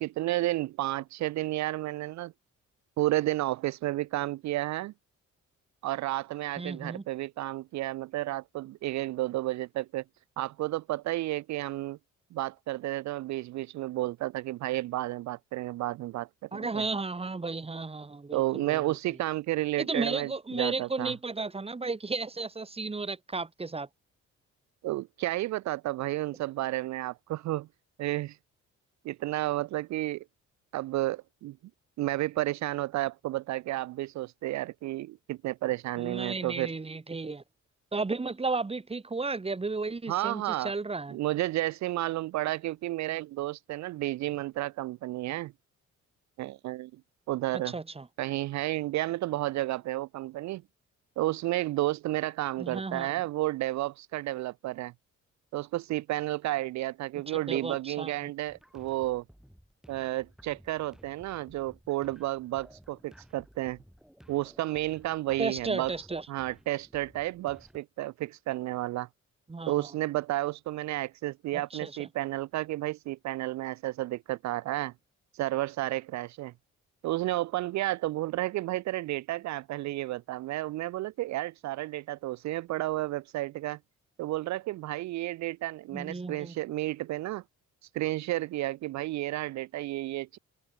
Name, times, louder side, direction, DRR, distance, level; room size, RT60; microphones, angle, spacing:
voice 1, 0.0-2.3 3.0-4.9 5.8-10.0 10.4-12.0 12.3-16.8 18.3-21.1 24.8-27.7 28.0-28.4 29.0-30.2 30.7-31.6 32.0-36.7 40.1-40.7 41.1-45.5 46.4-46.9 47.3-47.7 48.2-50.6 51.2-54.9 55.5-59.2 59.9-63.8 64.3-65.9 66.3-69.1 69.7-74.9 75.3-76.5 77.0-83.8 84.2-87.4 87.9-90.4, right 16 dB, 65° right, 0.5 m, -32 dB
voice 2, 6.6-7.0 16.5-19.2 19.8-23.9 36.0-37.4 37.9-41.2 47.6-48.1 52.6-53.2 57.3-58.3 65.4-66.3 69.5-69.9 71.5-72.1 85.9-86.6, right 3 dB, 20° right, 1.7 m, -34 dB
sound 1, 58.5-67.8, equal, ahead, 7.0 m, -56 dB
open air
cardioid pair, 90°, 30 cm